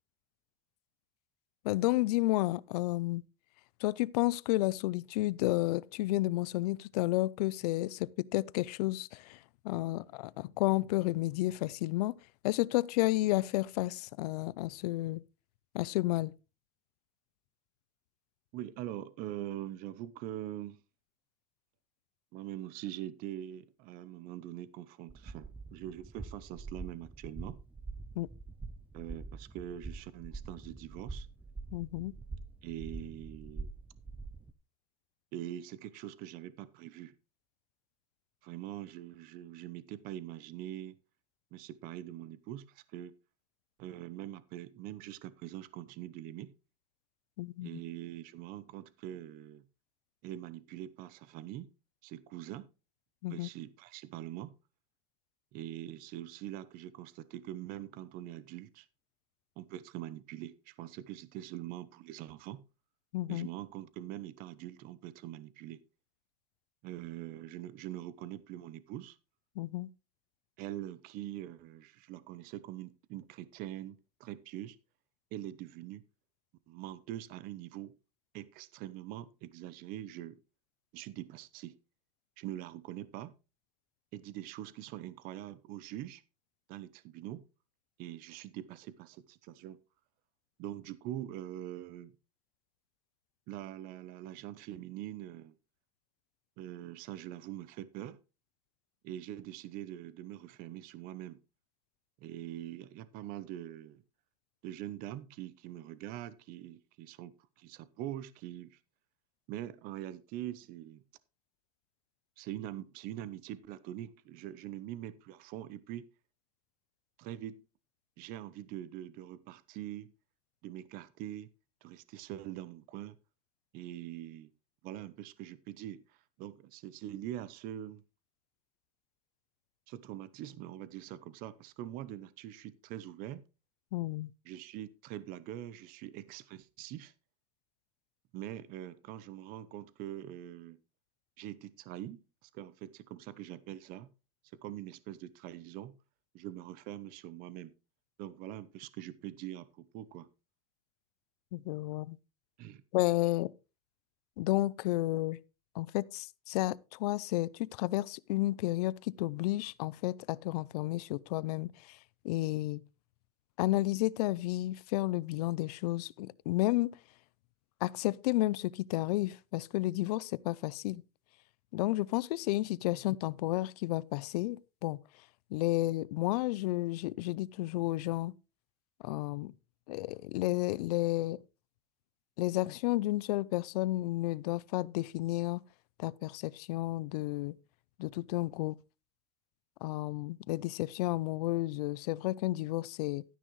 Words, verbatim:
Bah, donc, dis-moi, euh, toi, tu penses que la solitude, euh, tu viens de mentionner tout à l'heure que c'est, c'est peut-être quelque chose euh, à à quoi on peut remédier facilement. Est-ce que toi, tu as eu à faire face à, à ce, à ce mal? Oui, alors, euh, j'avoue que moi-même aussi, j'ai été à un moment donné confronté. Enfin, je, je fais face à cela même actuellement, Mm, euh, parce que je suis en instance de divorce mhm, et, et c'est quelque chose que je n'avais pas prévu. Vraiment, je ne m'étais pas imaginé me séparer de mon épouse parce que euh, même après, même jusqu'à présent, je continue de l'aimer mhm, et je me rends compte que, euh, elle est manipulée par sa famille, ses cousins, mhm, princi- principalement. Et c'est aussi là que j'ai constaté que même quand on est adulte, on peut être manipulé. Je pensais que c'était seulement pour les enfants, mais je me mhm, rends compte que même étant adulte, on peut être manipulé. Euh, je ne, je ne reconnais plus mon épouse. mhm, Elle, qui, euh, je la connaissais comme une, une chrétienne très pieuse, elle est devenue menteuse à un niveau extrêmement exagéré. Je, je suis dépassé. Je ne la reconnais pas. Elle dit des choses qui sont incroyables aux juges dans les tribunaux et je suis dépassé par cette situation. Donc, du coup, euh, la, la, la, la gente féminine, euh, ça, je l'avoue, me fait peur et j'ai décidé de, de me refermer sur moi-même. Et il y a pas mal de, de jeunes dames qui, qui me regardent, qui, qui sont, qui s'approchent, qui... mais en réalité, c'est, c'est une, am- c'est une amitié platonique. Je, je ne m'y mets plus à fond et puis très vite, j'ai envie de, de, de repartir, de m'écarter, de rester seul dans mon coin. Et voilà un peu ce que je peux dire. Donc, c'est c'est lié à ce, ce traumatisme, on va dire ça comme ça, parce que moi, de nature, je suis très ouvert, mhm, je suis très blagueur, je suis expressif, mais euh, quand je me rends compte que euh, j'ai été trahi, parce qu'en fait, c'est comme ça que j'appelle ça, c'est comme une espèce de trahison, je me referme sur moi-même. Donc, voilà un peu ce que je peux dire à propos, quoi. je vois. Ben, donc, euh, en fait, ça, toi, c'est, tu traverses une période qui t'oblige, en fait, à te renfermer sur toi-même et analyser ta vie, faire le bilan des choses, même accepter même ce qui t'arrive, parce que le divorce, c'est pas facile. Donc, je pense que c'est une situation temporaire qui va passer. Bon, les, moi, je, je, je dis toujours aux gens, euh, les, les, les actions d'une seule personne ne doivent pas définir ta perception de, de tout un groupe. Euh, les déceptions amoureuses, c'est vrai qu'un divorce, c'est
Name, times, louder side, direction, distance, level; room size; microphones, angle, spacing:
voice 1, 1.6-3.2 3.8-9.4 9.6-12.2 12.4-15.2 15.7-16.3 28.2-28.3 31.7-32.1 47.4-47.8 53.2-53.5 63.1-63.5 69.6-69.9 133.9-134.3 151.5-152.2 152.9-153.5 154.4-155.4 155.8-161.7 162.2-162.8 163.6-166.9 167.8-171.0 171.7-175.0 175.5-178.3 179.0-179.5 179.9-181.4 182.4-185.6 186.0-187.6 188.0-188.8 189.8-193.2, left 18 dB, 85° left, 0.5 m, -31 dB
voice 2, 18.5-20.8 22.3-27.6 28.9-31.3 32.6-33.7 35.3-37.1 38.4-41.0 41.5-43.1 43.8-46.5 47.6-49.7 50.2-51.7 52.0-52.7 53.3-54.5 55.5-58.9 59.6-62.6 63.3-65.8 66.8-69.2 70.6-74.8 75.3-76.1 76.7-78.0 78.3-80.4 80.9-81.8 82.4-83.3 84.1-86.2 86.7-87.4 88.0-89.8 90.6-92.1 93.5-95.6 96.6-98.2 99.0-101.4 102.2-104.0 104.6-108.8 109.5-111.0 112.4-116.1 117.2-117.6 118.2-120.1 120.6-121.5 121.8-123.2 123.7-124.5 124.8-128.0 129.9-133.4 134.4-137.1 138.3-140.8 141.4-144.1 144.5-145.9 146.3-147.7 148.2-150.3 151.9-152.0 152.6-152.8, right 13 dB, 50° right, 0.8 m, -43 dB
sound 1, 25.1-34.5, right 3 dB, 5° right, 0.5 m, -45 dB
12.5 x 10.0 x 3.1 m
supercardioid pair, 150°, 19 cm